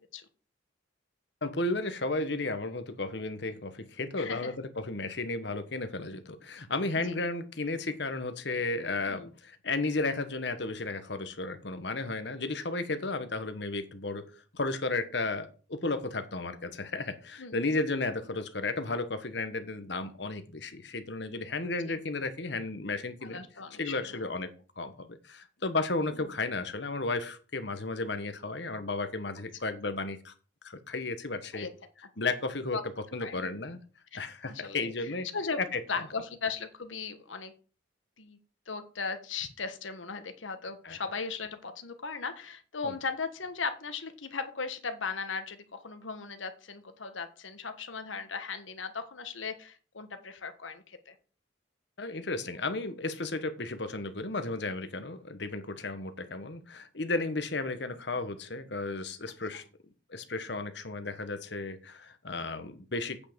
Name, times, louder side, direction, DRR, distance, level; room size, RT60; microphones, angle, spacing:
voice 1, 1.4-23.4 23.8-24.5 24.8-30.3 30.6-31.7 32.2-32.8 33.1-33.8 34.1-35.3 35.6-35.8 40.8-41.0 42.8-42.9 52.0-59.6 60.1-63.2, left 3 dB, 60° left, 10 dB, 1.3 m, -33 dB
voice 2, 4.2-4.5 7.0-7.1 9.0-9.3 17.4-17.6 21.8-22.0 23.2-24.3 26.1-26.3 31.5-31.7 32.7-32.8 33.2-33.5 34.1-35.6 35.9-37.5 38.2-38.4 38.7-51.1, left 5 dB, 80° left, 9 dB, 1.4 m, -37 dB
8.7 x 5.6 x 6.8 m, 0.37 s
head